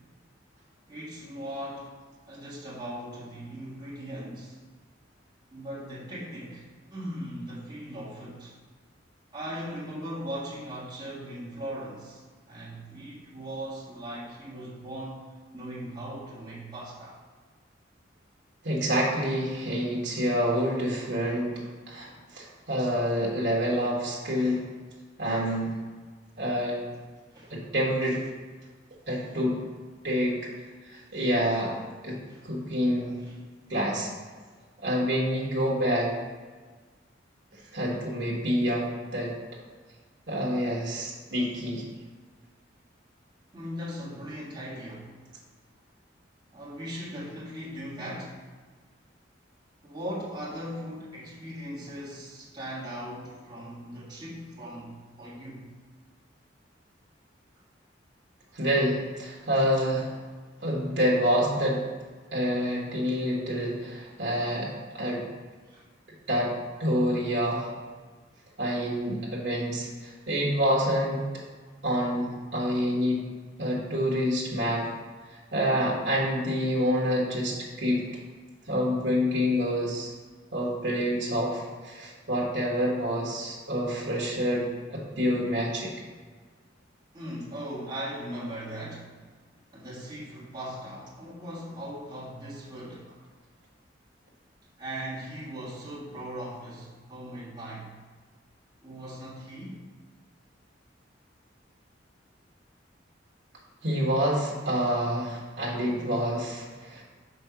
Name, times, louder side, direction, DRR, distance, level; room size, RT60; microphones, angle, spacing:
voice 1, 0.9-2.0 2.3-4.6 5.5-6.6 6.9-8.5 9.3-12.2 12.5-15.2 15.5-17.2 27.3-27.5 32.3-32.4 33.2-33.4 43.5-45.2 46.5-48.4 49.8-55.7 65.7-65.8 87.1-89.1 89.7-93.1 94.8-97.9 98.8-99.8, equal, 25° right, -9 dB, 1.6 m, -39 dB
voice 2, 18.6-24.7 25.2-25.8 26.4-26.9 27.5-28.2 29.1-29.6 30.0-30.5 30.8-31.7 32.0-32.2 32.4-33.2 33.7-34.1 34.8-36.1 37.5-39.3 40.3-41.8 58.5-60.1 60.6-61.9 62.3-65.3 66.3-66.5 66.8-67.7 68.6-71.4 71.8-73.2 73.6-74.9 75.5-78.0 78.7-80.1 80.5-85.9 103.8-107.0, equal, 65° right, -4 dB, 1.3 m, -27 dB
5.4 x 3.7 x 5.8 m, 1.4 s
head